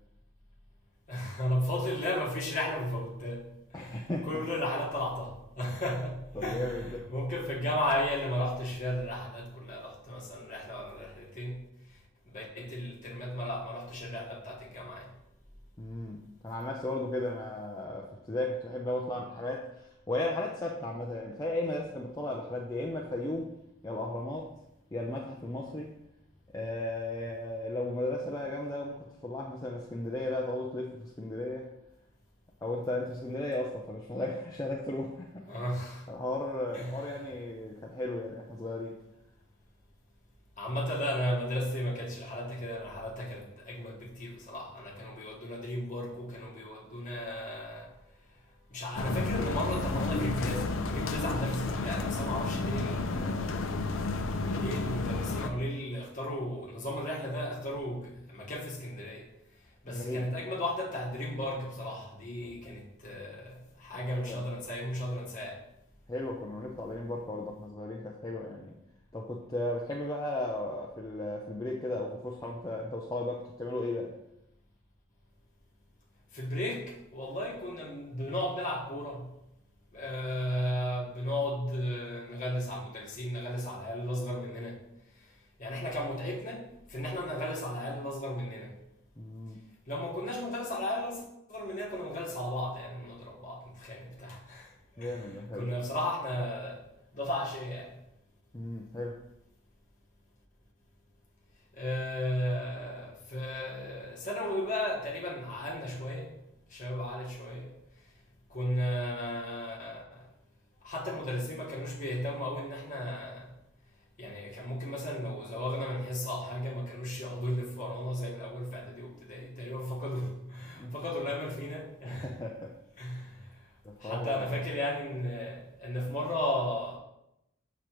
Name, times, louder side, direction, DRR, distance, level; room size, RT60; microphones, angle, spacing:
voice 1, 1.1-3.5 3.7-11.6 12.3-15.1 35.5-36.1 36.7-37.0 40.6-47.9 48.7-53.5 54.4-59.3 59.8-65.6 76.3-79.3 79.9-84.8 85.6-88.7 89.9-91.2 91.5-95.2 95.5-96.8 97.1-97.9 101.7-106.3 106.7-107.7 108.5-110.3 110.8-113.5 114.2-122.4 123.0-123.5 124.0-127.0, left 1 dB, 40° left, -3 dB, 1.5 m, -35 dB
voice 2, 3.7-4.4 6.3-7.0 15.8-23.5 23.8-24.5 24.9-25.9 26.5-31.7 32.6-35.5 36.1-39.0 59.9-60.3 64.1-64.4 66.1-68.8 69.1-74.2 89.2-89.6 95.0-95.7 98.5-99.2 120.8-120.9 122.0-122.7 123.8-124.5, left 1 dB, 15° left, -2 dB, 0.5 m, -35 dB
sound 1, 49.0-55.5, left 3 dB, 75° left, 0.6 m, -32 dB
6.7 x 6.0 x 3.0 m, 0.83 s
head